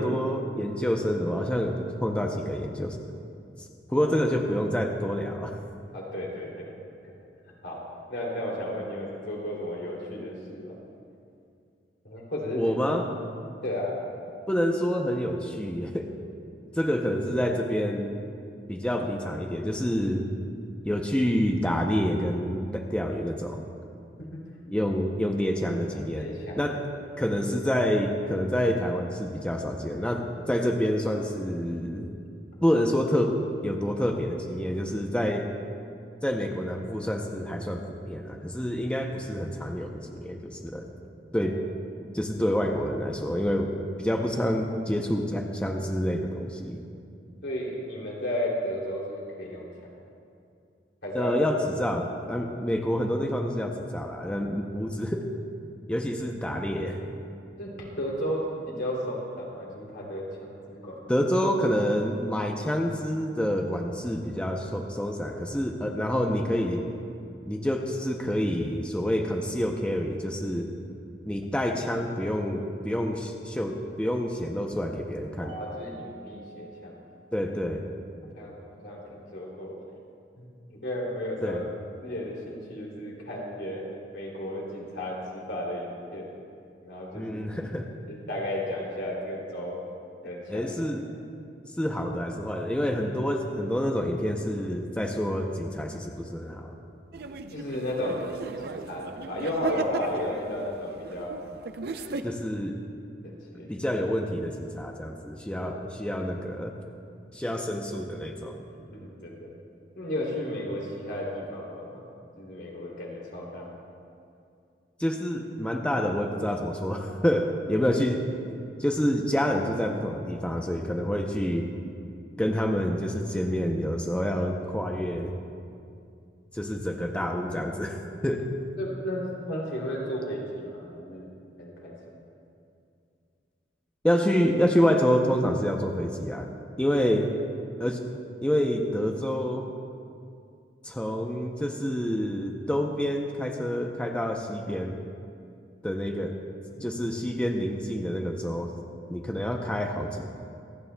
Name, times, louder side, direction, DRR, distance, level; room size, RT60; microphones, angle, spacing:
voice 1, 0.0-3.0 3.9-5.6 12.6-13.1 14.5-16.1 16.8-18.1 18.7-20.2 20.8-23.6 24.7-26.8 27.2-32.1 32.6-33.4 33.6-35.5 36.2-40.9 41.3-41.6 42.1-43.7 44.0-46.8 51.1-55.3 55.9-57.0 61.1-66.8 67.5-70.7 71.3-75.5 77.3-77.8 81.4-81.7 87.1-87.9 90.5-91.0 91.8-96.7 102.2-102.8 103.7-106.7 107.3-108.6 115.0-121.6 122.4-125.3 126.5-128.4 134.0-136.5 136.8-137.3 137.8-138.0 138.4-139.7 140.8-145.0 145.8-146.4 146.8-148.7 149.1-150.3, equal, 5° left, 2 dB, 0.6 m, -27 dB
voice 2, 5.9-6.7 7.6-7.8 8.1-10.8 12.0-12.8 13.6-13.9 24.3-24.4 24.7-24.8 25.9-26.7 47.4-50.0 51.0-51.3 57.6-57.7 58.0-61.1 75.4-76.9 78.4-79.8 80.4-81.6 82.0-83.8 84.1-86.3 86.8-87.4 88.1-89.8 90.2-90.7 97.5-98.3 98.6-101.3 101.8-102.4 103.2-103.7 105.6-105.7 108.8-109.5 109.9-112.0 112.4-113.8 128.8-131.3 131.6-131.9, left 1 dB, 80° left, -3 dB, 2.8 m, -34 dB
Mallet percussion, 75.5-77.9, right 3 dB, 85° right, 1.5 m, -46 dB
wedding guests, 97.1-102.2, right 4 dB, 60° right, 0.5 m, -36 dB
26.0 x 9.7 x 2.3 m, 2.4 s
head